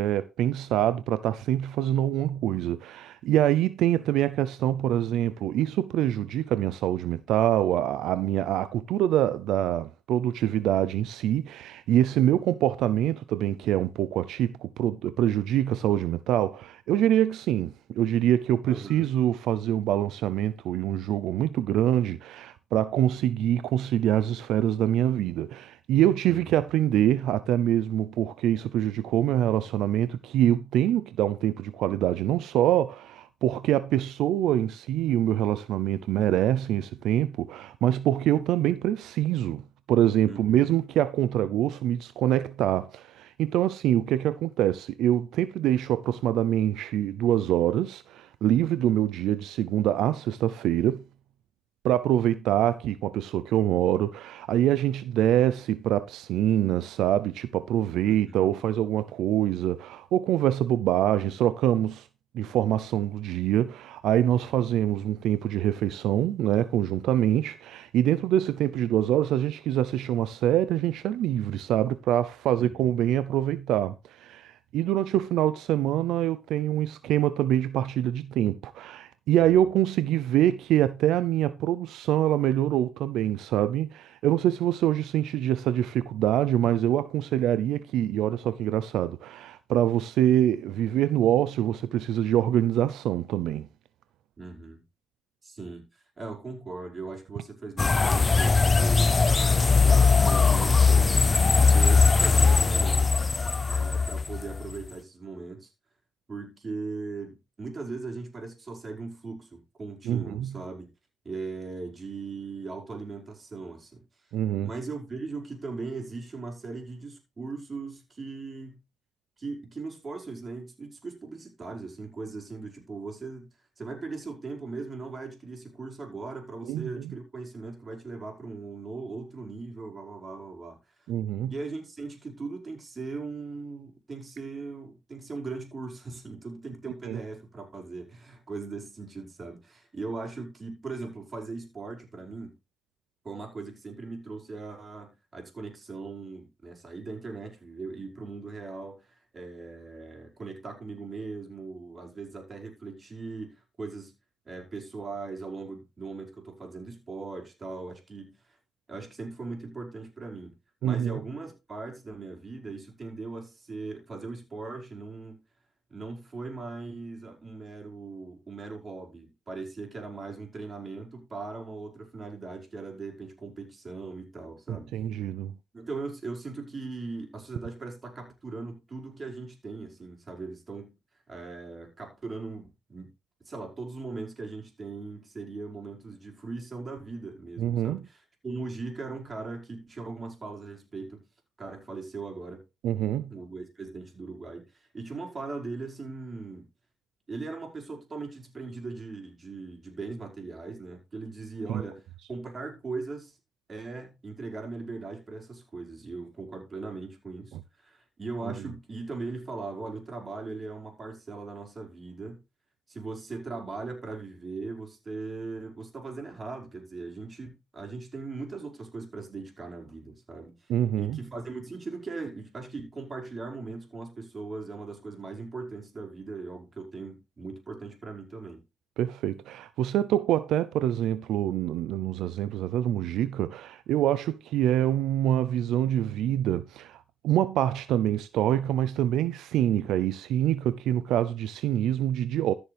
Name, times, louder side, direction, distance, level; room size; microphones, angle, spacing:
voice 1, 0.0-39.6 39.9-51.0 51.8-62.1 62.3-93.7 110.1-110.5 114.3-114.7 126.7-127.1 131.1-131.5 137.0-137.2 160.8-161.2 174.7-175.5 187.6-188.0 192.8-193.3 201.7-201.8 208.4-208.5 220.7-221.2 229.0-242.5, right 11 dB, 85° right, 0.6 m, -25 dB
voice 2, 18.7-19.1 26.3-26.4 40.2-40.7 58.0-58.5 64.5-64.6 72.6-72.9 79.4-79.7 94.4-94.8 95.4-99.1 99.5-103.1 103.7-105.7 106.3-110.9 111.2-114.0 114.6-118.8 119.4-123.5 123.8-130.8 131.4-142.6 143.2-154.1 154.5-158.6 158.9-160.5 160.8-165.4 165.9-174.9 175.7-180.9 181.3-183.1 183.5-191.2 191.6-192.6 193.3-194.6 194.9-196.7 197.3-203.4 203.7-212.4 212.9-228.6, right 3 dB, 35° right, 5.2 m, -39 dB
sound 1, 97.8-104.8, left 4 dB, 30° left, 0.6 m, -20 dB
14.0 x 7.1 x 3.4 m
cardioid pair, 90°, 0 cm